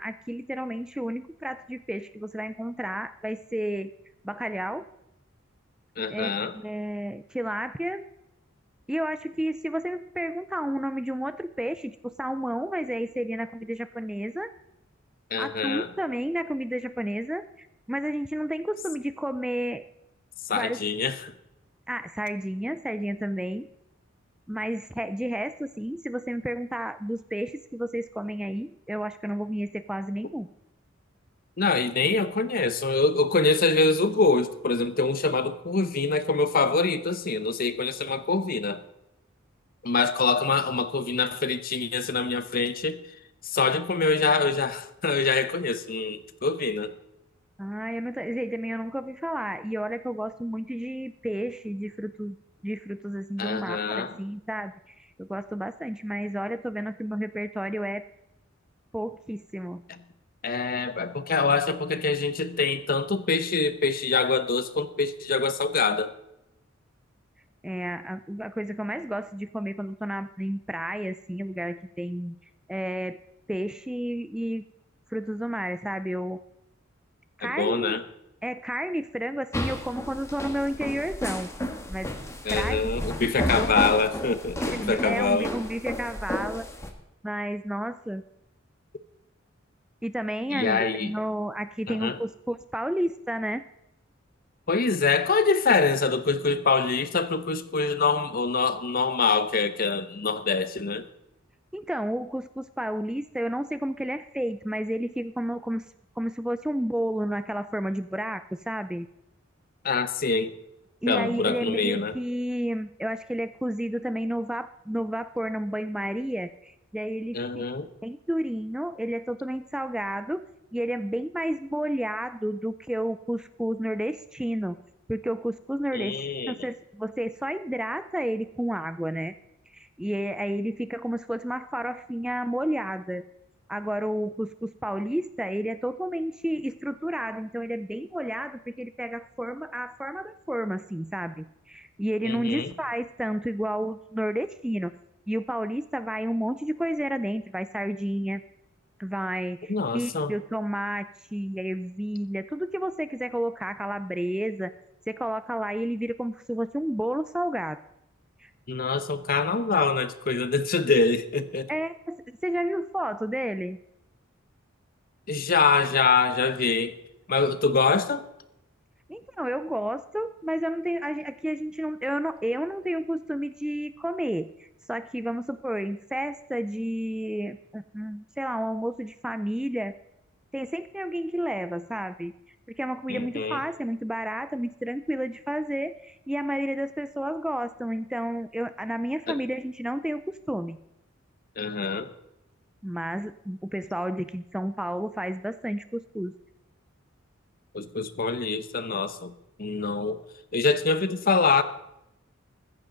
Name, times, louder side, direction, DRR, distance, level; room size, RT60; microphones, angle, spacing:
voice 1, 0.0-3.9 4.2-4.8 6.1-8.1 8.9-14.5 15.4-19.8 20.5-20.8 21.9-23.7 24.5-30.5 47.6-52.4 52.6-58.1 58.9-59.8 67.6-72.4 72.7-73.2 73.5-74.6 75.1-76.4 77.4-78.0 78.4-81.5 81.9-82.1 82.5-82.9 83.5-83.7 84.7-86.7 87.2-88.2 90.0-93.6 101.7-105.9 106.2-109.1 111.0-117.6 118.0-120.4 120.7-124.8 125.1-129.4 129.7-133.3 133.7-144.9 145.3-148.4 149.0-154.7 155.1-157.8 158.4-158.5 161.7-163.8 169.1-180.0 180.5-182.3 182.8-190.8 192.8-196.3, equal, 5° right, 13 dB, 0.4 m, -31 dB
voice 2, 6.0-6.5 15.3-15.9 20.5-21.3 31.6-38.8 39.8-43.0 43.4-46.9 53.4-54.1 59.9-60.0 60.4-66.1 77.4-78.0 82.4-85.5 90.5-91.1 91.9-92.2 94.7-101.0 109.8-110.5 111.1-112.1 117.3-117.9 125.9-126.6 142.2-142.7 149.7-150.3 158.7-161.7 165.3-166.9 167.3-168.2 183.1-183.6 189.3-189.4 191.6-192.1 197.7-199.3 199.6-200.2 200.5-201.6, left 4 dB, 45° left, 13 dB, 0.9 m, -25 dB
sound 1, 79.5-86.9, left 1 dB, 15° left, 1.4 m, -32 dB
15.0 x 14.0 x 3.9 m, 0.85 s
head